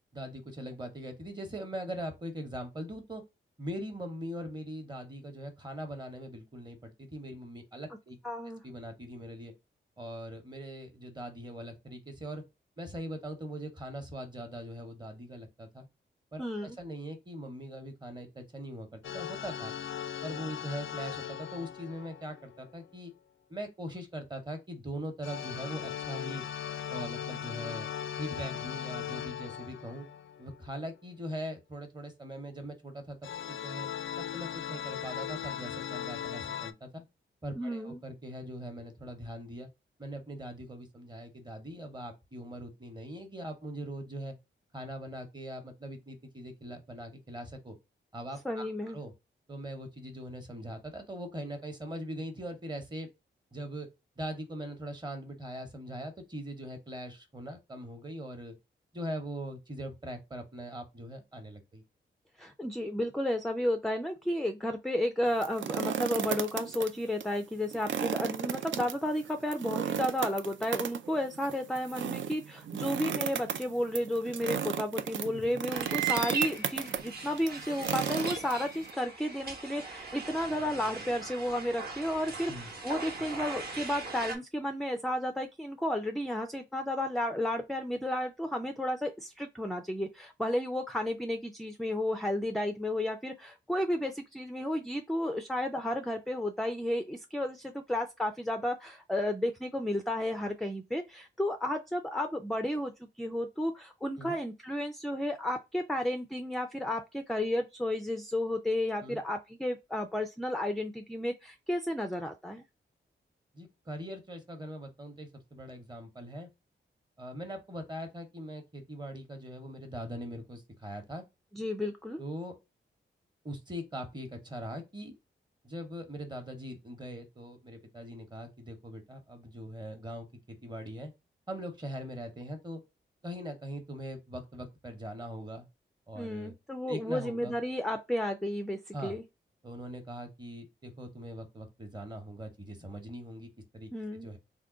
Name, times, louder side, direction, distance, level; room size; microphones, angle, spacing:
voice 1, 0.1-3.2 3.6-8.2 8.6-9.5 10.0-12.4 12.8-15.9 16.3-19.7 20.2-23.1 23.5-26.4 26.9-27.9 28.2-30.1 30.4-33.2 33.5-33.9 34.2-37.0 37.4-39.7 40.0-44.4 44.7-47.8 48.1-49.1 49.5-53.1 53.5-53.9 54.2-58.6 58.9-61.8 75.3-75.6 82.5-82.7 104.2-104.4 109.0-109.2 113.5-116.5 117.2-121.2 122.2-122.5 123.4-125.2 125.6-131.1 131.5-132.8 133.2-135.7 136.1-136.5 136.9-137.5 138.9-139.2 139.6-144.4, equal, 20° right, 0.9 m, -41 dB
voice 2, 8.2-8.6 16.4-16.8 37.6-38.0 48.4-49.0 62.4-102.9 103.2-112.6 121.5-122.2 136.2-139.2 143.9-144.3, left 1 dB, ahead, 0.3 m, -32 dB
sound 1, 19.0-22.9 25.2-30.7 33.2-36.7, left 9 dB, 75° left, 0.4 m, -38 dB
sound 2, 65.3-66.9 67.2-67.3 67.7-78.9, right 8 dB, 75° right, 0.4 m, -34 dB
sound 3, 75.7-84.4, right 5 dB, 55° right, 1.0 m, -38 dB
3.6 x 2.2 x 3.6 m
wide cardioid pair, 140°, 20 cm